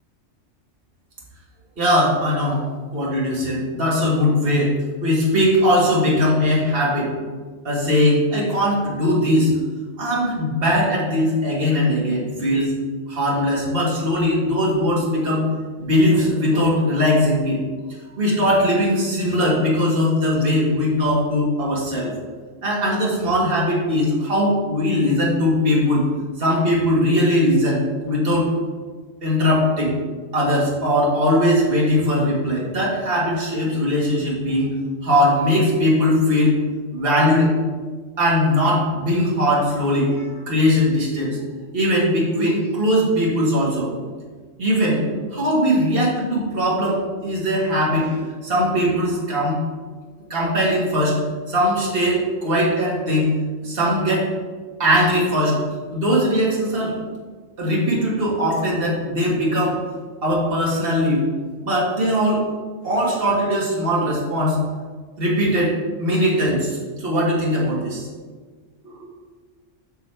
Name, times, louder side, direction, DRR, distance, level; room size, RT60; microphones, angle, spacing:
voice 1, 1.8-2.6 2.9-4.7 5.0-7.1 7.6-9.5 10.0-12.7 13.1-15.5 15.8-17.6 18.2-22.1 22.6-26.1 26.4-28.5 29.2-30.0 30.3-34.7 35.0-36.6 36.9-37.5 38.2-41.4 41.7-43.9 44.6-45.0 45.3-48.2 48.4-49.6 50.3-51.2 51.5-53.4 53.6-54.3 54.8-55.6 55.9-57.0 57.6-59.8 60.2-61.2 61.6-62.4 62.8-64.6 65.2-68.1 68.9-69.1, equal, 50° right, -5 dB, 1.9 m, -20 dB
6.0 x 5.7 x 4.6 m, 1.5 s
omnidirectional pair, 1.3 m